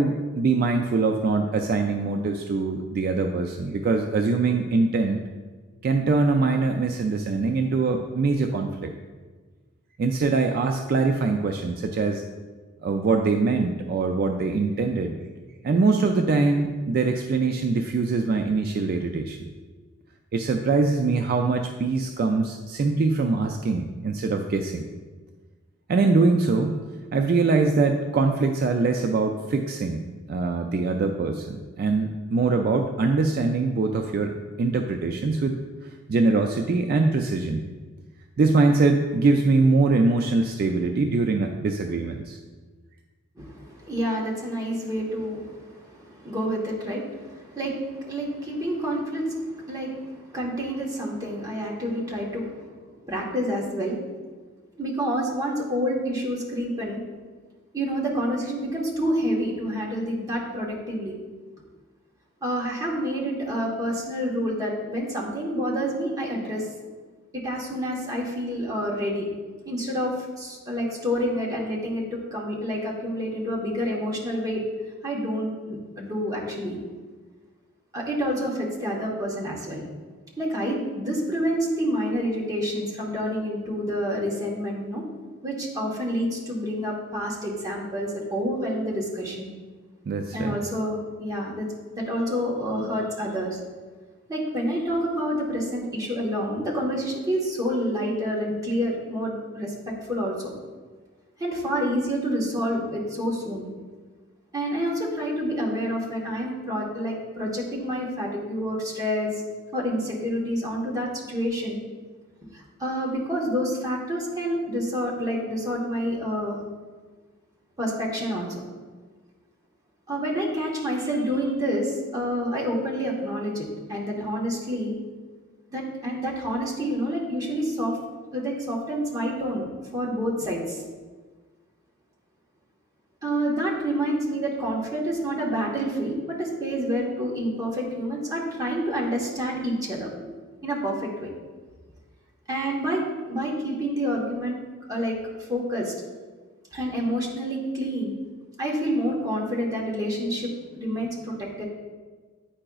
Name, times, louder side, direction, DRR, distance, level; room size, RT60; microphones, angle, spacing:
voice 1, 0.0-5.2 5.8-8.9 10.0-12.2 12.8-15.1 15.6-19.4 20.3-24.8 25.9-26.9 27.1-30.0 30.3-37.7 38.4-42.4 90.1-90.6, right 3 dB, 50° right, 4 dB, 0.3 m, -23 dB
voice 2, 43.4-54.1 54.8-57.0 57.7-61.2 62.4-66.7 67.3-69.3 69.6-74.6 75.0-76.8 77.9-79.8 80.4-85.0 85.4-89.5 90.3-91.7 91.9-93.6 94.3-100.5 101.4-103.7 104.5-109.4 109.7-111.8 112.5-116.6 117.8-118.6 120.1-125.0 125.7-128.0 128.3-130.8 133.2-140.3 140.6-141.3 142.5-144.6 144.9-145.9 146.7-148.1 148.6-151.6, equal, 20° right, -3 dB, 1.1 m, -28 dB
8.7 x 4.8 x 2.3 m, 1.4 s
head